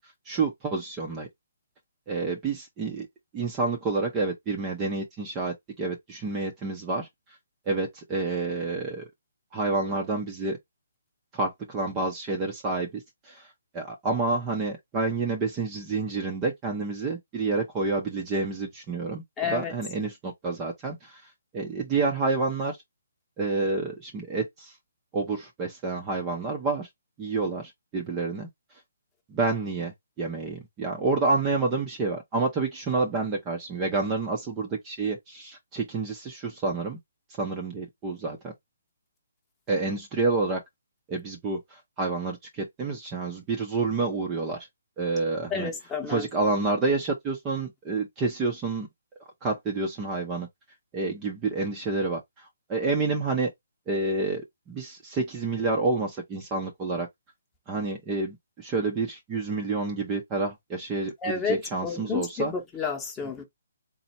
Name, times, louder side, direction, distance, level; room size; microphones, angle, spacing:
voice 1, 0.3-1.3 2.1-3.1 3.3-7.1 7.7-9.1 9.5-10.6 11.3-13.5 13.7-21.2 21.5-22.8 23.4-24.7 25.1-26.9 27.2-28.5 29.3-37.0 37.4-38.5 39.7-40.6 41.1-44.7 45.0-45.7 46.1-48.9 49.4-50.5 50.9-53.5 53.9-57.1 57.7-62.5, right 3 dB, 15° right, 0.6 m, -29 dB
voice 2, 19.4-19.7 45.5-46.3 61.2-63.4, left 5 dB, 10° left, 0.9 m, -30 dB
4.1 x 2.0 x 4.1 m
hypercardioid pair, 170°, 0 cm